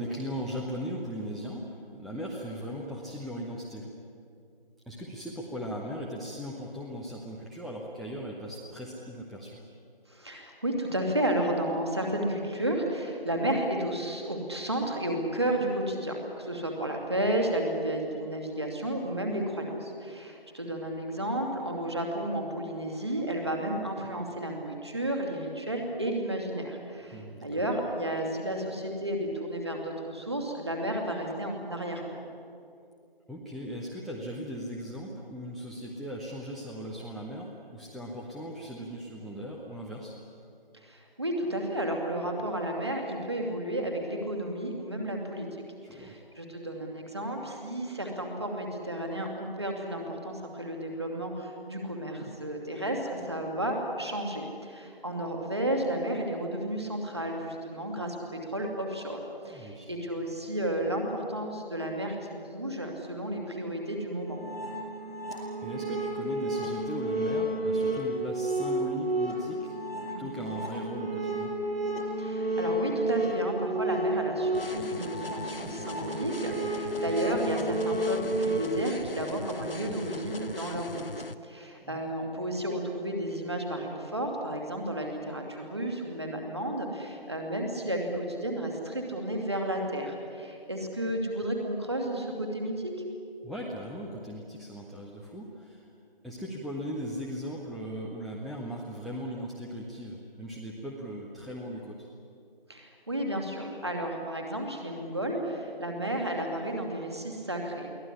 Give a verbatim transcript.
Les clients japonais ou polynésiens, la mer fait vraiment partie de leur identité. Est-ce que tu sais pourquoi la mer est-elle si importante dans certaines cultures alors qu'ailleurs elle passe presque inaperçue? Oui, tout à fait. Alors, dans certaines cultures, la mer est au, s- au centre et au cœur du quotidien, que ce soit pour la pêche, la navi- navigation ou même les croyances. Je te donne un exemple. en- Au Japon ou en Polynésie, elle va même influencer la nourriture, les rituels et l'imaginaire. Hmm, d'accord. D'ailleurs, il y a, si la société elle est tournée vers d'autres sources, la mer va rester en arrière-plan. Ok, et est-ce que tu as déjà vu des exemples où une société a changé sa relation à la mer, où c'était important puis c'est devenu secondaire, ou l'inverse? Oui, tout à fait. Alors, le rapport à la mer, il peut évoluer avec l'économie ou même la politique. Je vois. Je te donne un exemple. Si certains ports méditerranéens ont perdu d'importance après le développement du commerce euh, terrestre, ça va changer. En Norvège, la mer, elle est redevenue centrale, justement, grâce au pétrole offshore. Ah oui. Et tu as aussi euh, l'importance de la mer qui bouge selon les priorités du moment. Et est-ce que tu connais des sociétés où la mer a surtout une place symbolique ou mythique plutôt qu'un vrai rôle au quotidien? Alors oui, tout à fait, hein. Parfois, la mer, elle a surtout une dimension symbolique. D'ailleurs, il y a certains peuples du désert qui la voient comme un lieu d'origine dans leur mythe. Heu, on peut aussi retrouver des images marines fortes, par exemple dans la littérature russe ou même allemande, heu, même si la vie quotidienne reste très tournée vers la terre. Est-ce que tu voudrais qu'on creuse ce côté mythique? Ouais, carrément, le côté mythique, ça m'intéresse de fou. Est-ce que tu pourrais me donner des exemples, heu, où la mer marque vraiment l'identité collective, même chez des peuples, heu, très loin des côtes? Oui, bien sûr. Alors, par exemple, chez les Mongols, la mer, elle apparaît dans des récits sacrés.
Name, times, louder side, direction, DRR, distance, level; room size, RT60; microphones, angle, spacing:
voice 1, 0.0-3.9 4.9-9.6 27.1-27.6 33.3-40.1 45.8-46.2 59.5-59.9 65.6-69.8 70.2-71.5 81.8-82.0 93.4-95.9 96.2-102.1, equal, ahead, -4 dB, 0.7 m, -38 dB
voice 2, 10.1-32.0 40.7-45.5 45.9-64.4 70.1-70.5 72.2-81.1 81.4-92.9 102.7-108.0, right 1 dB, 25° right, 2 dB, 2.4 m, -32 dB
sound 1, 64.3-78.6, right 1 dB, 80° right, 7.0 m, -31 dB
sound 2, 74.5-81.3, left 2 dB, 65° left, 1.0 m, -40 dB
23.0 x 17.5 x 9.9 m, 2.4 s
figure-of-eight pair, 175°, 30 cm